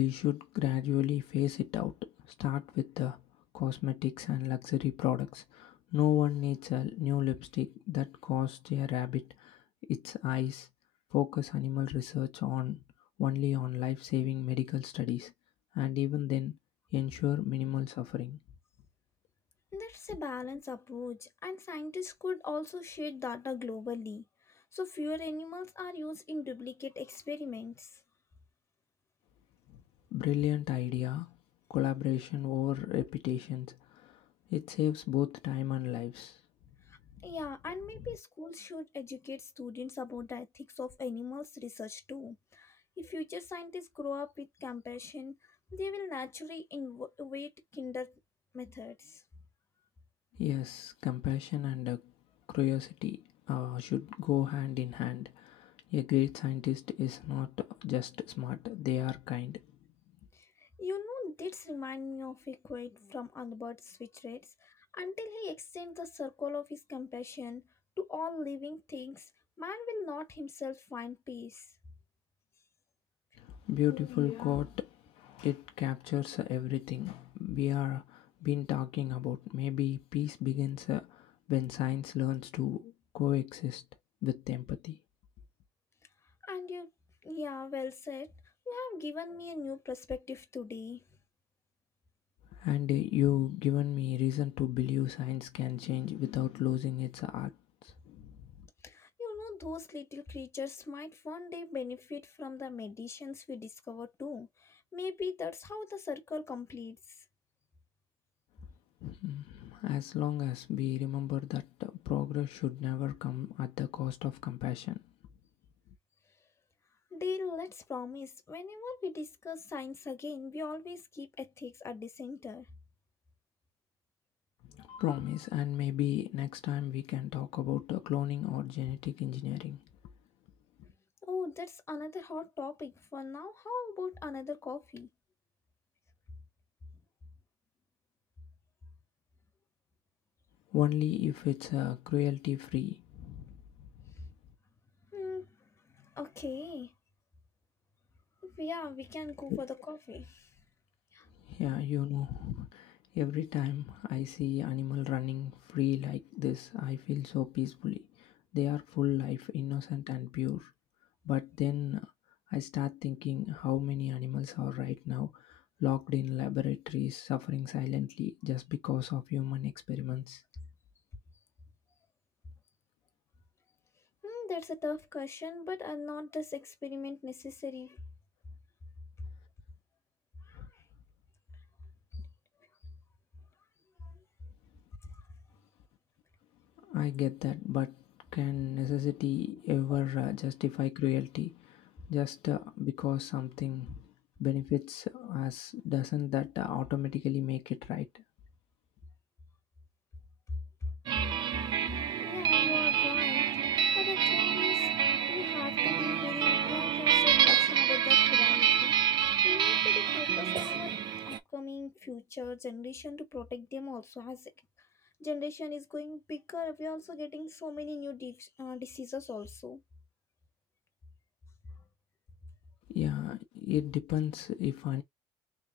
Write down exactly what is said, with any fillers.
We should gradually phase it out. Start with the cosmetics and luxury products. No one needs a new lipstick that costs a rabbit its eyes. Focus animal research on only on life-saving medical studies, and even then ensure minimal suffering. That's a balanced approach, and scientists could also share data globally. So fewer animals are used in duplicate experiments. Brilliant idea. Collaboration over repetitions. It saves both time and lives. Yeah, and maybe schools should educate students about the ethics of animals research too. If future scientists grow up with compassion, they will naturally innovate kinder methods. Yes, compassion and uh, curiosity uh, should go hand in hand. A great scientist is not just smart, they are kind. You know, this reminds me of a quote from Albert Schweitzer. Until he extends the circle of his compassion to all living things, man will not himself find peace. Beautiful quote. It captures everything we are been talking about. Maybe peace begins uh, when science learns to coexist with empathy. And you, yeah, well said. You have given me a new perspective today. And uh, you given me reason to believe science can change without losing its art. You know, those little creatures might one day benefit from the medicines we discover too. Maybe that's how the circle completes. As long as we remember that uh, progress should never come at the cost of compassion. Deal, let's promise. Whenever we discuss science again, we always keep ethics at the center. Promise, and maybe next time we can talk about uh, cloning or genetic engineering. Oh, that's another hot topic for now. How about another coffee? Only if it's uh, cruelty free. Hmm, okay. Yeah, we can go for the coffee. Yeah, you know, every time I see animal running free like this, I feel so peacefully. They are full life, innocent and pure. But then uh, I start thinking how many animals are right now locked in laboratories, suffering silently just because of human experiments. Hmm, that's a tough question, but are not this experiment necessary? I get that, but can necessity ever uh, justify cruelty? Just uh, because something benefits us, doesn't that uh, automatically make it right? Yeah, you are right. But the thing is, we have to be very, like you said, mention about the humanity. We need to be focused on our upcoming future generation to protect them also. As generation is going bigger, we are also getting so many new dis- uh, diseases also. Yeah, it depends if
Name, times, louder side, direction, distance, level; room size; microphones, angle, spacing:
voice 1, 0.0-1.9 2.4-3.2 3.5-9.6 9.9-10.7 11.1-12.8 13.2-15.3 15.7-16.6 16.9-18.4 30.1-31.3 31.7-34.2 34.5-36.4 50.4-52.0 52.5-59.6 73.4-83.8 84.2-85.0 92.5-97.5 97.8-98.3 109.0-115.0 124.7-129.8 140.7-143.5 149.5-149.6 151.5-160.7 161.2-162.1 162.5-170.4 180.5-180.7 186.8-188.0 188.3-194.0 194.4-198.2 222.9-225.0, left 13 dB, 75° left, 0.7 m, -33 dB
voice 2, 19.7-28.0 36.9-37.0 37.2-45.3 45.7-48.1 48.5-49.2 60.3-67.7 68.0-69.3 69.6-71.7 86.4-86.9 87.2-88.3 88.7-91.0 98.8-107.0 117.1-122.7 131.2-135.1 145.1-145.7 146.0-146.9 148.4-150.5 151.1-151.3 174.2-178.0 180.5-180.8 182.1-182.2 184.0-184.2 185.1-185.2 189.9-190.0 200.8-201.3 201.9-203.6 203.9-204.9 205.3-211.0 211.3-214.5 215.2-219.8, left 4 dB, 25° left, 1.0 m, -40 dB
sound 1, 201.1-211.4, right 9 dB, 50° right, 0.5 m, -27 dB
3.5 x 3.3 x 2.8 m
cardioid pair, 125°, 10 cm